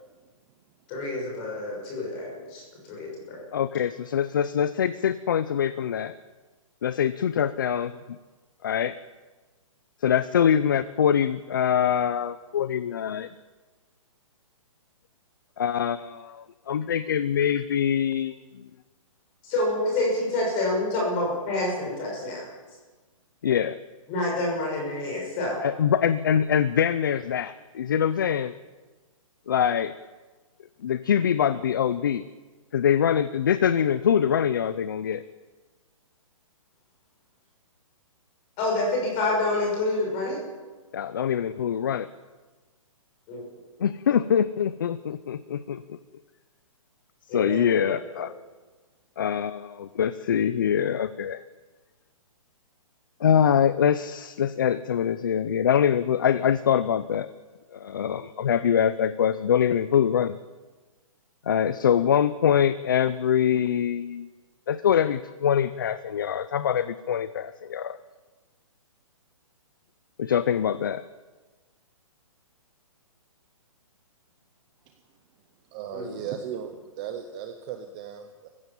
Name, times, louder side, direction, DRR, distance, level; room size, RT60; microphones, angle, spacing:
voice 1, 0.9-2.6 2.9-3.4 19.4-22.4 24.1-25.6 38.6-40.4 43.3-43.4 47.3-48.0 75.9-76.3, left 2 dB, 20° left, -2 dB, 6.2 m, -28 dB
voice 2, 3.5-6.1 6.8-8.0 8.6-8.9 10.0-13.3 15.6-18.7 23.4-23.8 25.6-28.5 29.5-29.9 30.8-32.2 32.7-35.2 40.9-42.1 43.8-46.0 47.3-48.3 49.2-51.4 53.2-57.3 57.7-60.4 61.5-64.3 64.7-68.0 70.2-71.0, left 8 dB, 40° left, 15 dB, 0.6 m, -24 dB
voice 3, 75.7-78.5, right 8 dB, 15° right, 6 dB, 0.7 m, -36 dB
26.0 x 16.0 x 7.3 m, 1.3 s
hypercardioid pair, 180°, 18 cm